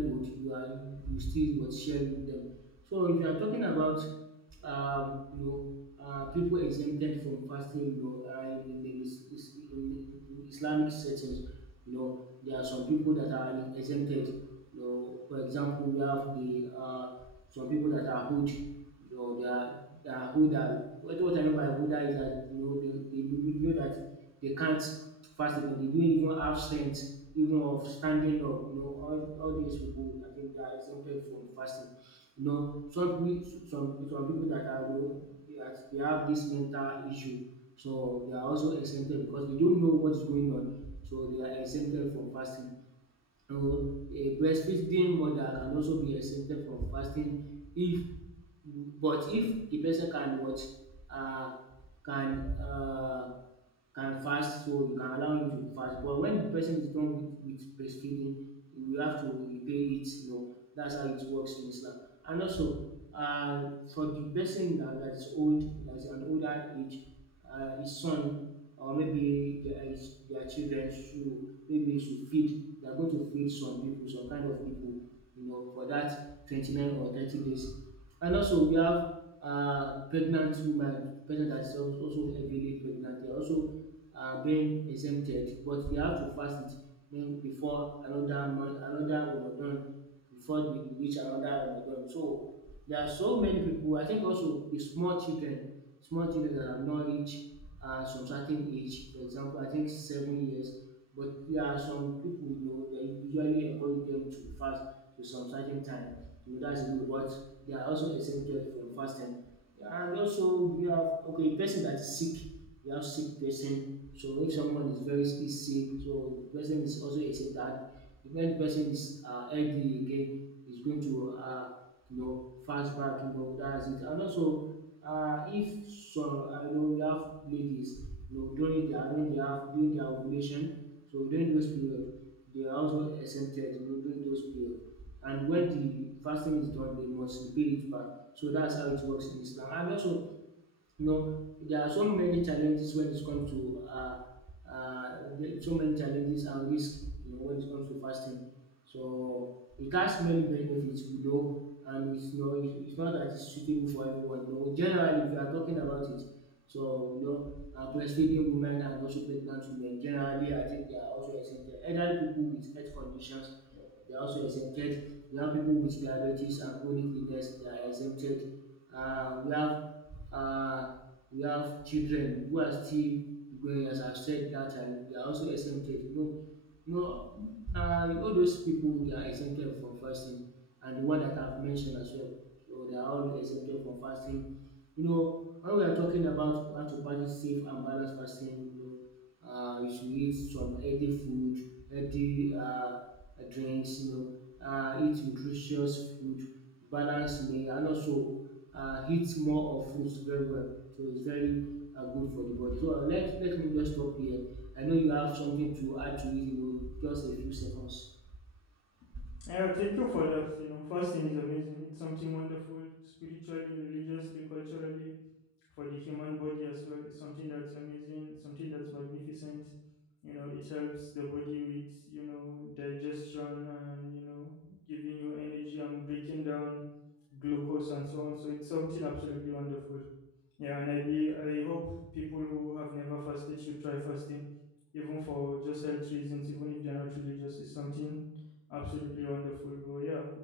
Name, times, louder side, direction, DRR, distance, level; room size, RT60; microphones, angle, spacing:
voice 1, 0.0-2.5 2.9-4.1 4.6-5.7 6.0-11.4 11.9-14.3 14.7-17.2 17.5-18.6 19.0-24.0 24.4-25.0 25.4-37.4 37.8-40.7 41.1-42.7 43.5-47.4 47.8-48.1 48.6-50.7 51.1-51.6 52.0-53.4 53.9-58.4 58.7-60.5 60.7-62.0 62.2-62.8 63.1-66.9 67.4-68.4 68.8-71.4 71.7-75.0 75.4-76.2 76.5-77.7 78.2-79.1 79.4-83.7 84.1-86.7 87.1-89.8 90.4-92.4 92.9-95.6 96.1-97.4 97.8-100.7 101.1-104.9 105.2-106.2 106.5-107.4 107.7-109.4 109.8-112.5 112.8-113.9 114.1-117.8 118.2-120.3 120.7-121.7 122.1-122.4 122.7-124.7 125.0-128.0 128.3-130.7 131.1-132.1 132.5-134.8 135.2-140.3 141.0-144.3 144.6-148.4 148.9-149.5 149.8-151.6 151.8-156.2 156.7-163.5 164.1-165.0 165.3-168.4 168.9-169.9 170.3-170.9 171.3-176.4 176.9-180.4 180.8-182.3 182.7-184.4 185.0-185.3 185.6-189.0 189.4-191.5 191.9-193.0 193.4-194.3 194.6-196.5 196.8-198.3 198.7-200.7 201.0-204.5 204.7-208.1, right 2 dB, 35° right, -1 dB, 2.6 m, -33 dB
voice 2, 209.4-215.1 215.8-219.6 220.2-226.8 227.3-230.0 230.6-234.4 234.9-238.2 238.7-240.4, left 3 dB, 85° left, -4 dB, 2.3 m, -38 dB
13.0 x 8.3 x 3.1 m, 0.88 s
supercardioid pair, 70°, 47 cm